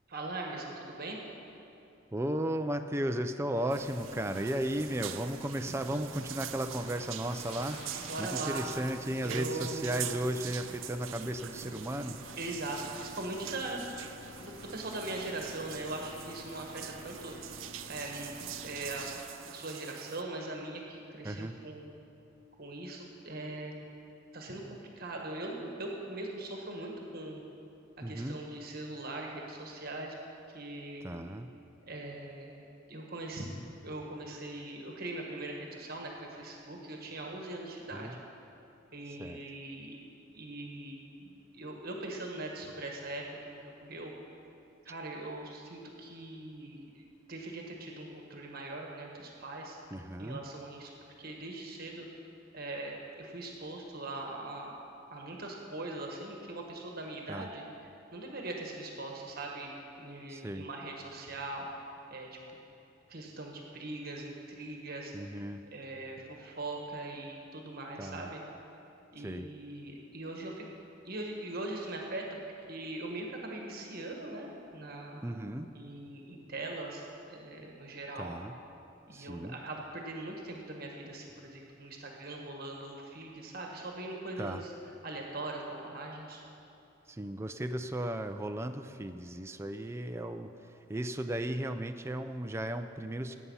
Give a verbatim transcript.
Fala, Emerson, tudo bem? Ô, Matheus, eu estou ótimo, cara. E aí, meu, vamos começar, vamos continuar aquela conversa nossa lá? Muito Bora lá. interessante, hein? As redes sociais hoje aí afetando a cabeça do ser humano. Exato, principalmente da, do, do pessoal da minha geração, né? Eu acho que isso não afeta tanto é, é, a sua geração, mas a minha que cresceu Aham. com, com isso, é, tá sendo complicado. Eu, eu mesmo sofro muito com a questão Uhum. de celular e redes sociais, porque Tá. é, eu comecei, eu comecei, eu criei minha primeira rede social, né, que foi o Facebook, eu tinha onze anos de idade. Aham. Certo. E, e eu, eu pensando, né, sobre essa época, eu, cara, eu sinto que deveria ter tido um controle maior, né, dos pais em Aham. relação a isso, porque desde cedo é, eu fui exposto a, a, a muitas coisas, assim, que uma pessoa da minha Tá. idade não deveria ter sido exposta, sabe, em, em Sei. uma rede social, é, tipo, questão de brigas, intrigas, Uhum. é, fofoca e tudo mais, Tá. sabe? Sei. E, e hoje eu fico- e hoje, e hoje isso me afeta porque eu meio que acabei viciando, né, na, Uhum. em, em telas, é, no geral, Tá. e eu Sim. acabo perdendo muito tempo da minha vida, assim, por exemplo, no Instagram, rolando o feed, sabe? Só vendo Tá. coisas aleatórias, bobagens. Sim, gostei da sua Rolando Feeds. Isso aí é o, isso daí realmente é um, já é um primeiro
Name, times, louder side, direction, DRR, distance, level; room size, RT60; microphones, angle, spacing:
voice 1, 0.1-1.2 8.1-8.7 9.2-9.9 12.4-13.9 14.4-17.4 17.9-19.1 19.4-22.0 22.6-23.7 24.3-24.6 25.0-27.4 28.1-30.1 30.5-31.0 31.9-33.5 33.8-38.2 38.9-40.0 40.3-44.1 44.8-47.0 47.3-49.8 50.2-50.9 51.2-52.1 52.5-54.8 55.1-57.6 58.1-59.7 60.0-61.7 62.1-62.3 63.1-65.1 65.7-68.4 69.1-70.6 71.0-72.2 72.7-75.2 75.7-78.3 79.1-84.7 85.0-86.4, right 2 dB, 50° right, 0 dB, 1.5 m, -41 dB
voice 2, 2.1-7.8 8.2-12.2 21.2-21.6 28.0-28.4 31.0-31.5 37.9-38.1 39.2-39.4 49.9-50.4 57.3-57.5 60.3-60.7 65.1-65.6 68.0-68.3 69.2-69.5 75.2-75.7 78.2-78.5 79.1-79.6 84.4-84.6 87.1-90.5 90.9-93.3, right 1 dB, 15° right, 7 dB, 0.4 m, -35 dB
sound 1, 3.5-19.1, left 1 dB, 50° left, 3.1 m, -50 dB
sound 2, 3.7-20.2, right 11 dB, 75° right, 0.5 m, -44 dB
17.0 x 8.3 x 5.6 m, 2.8 s
head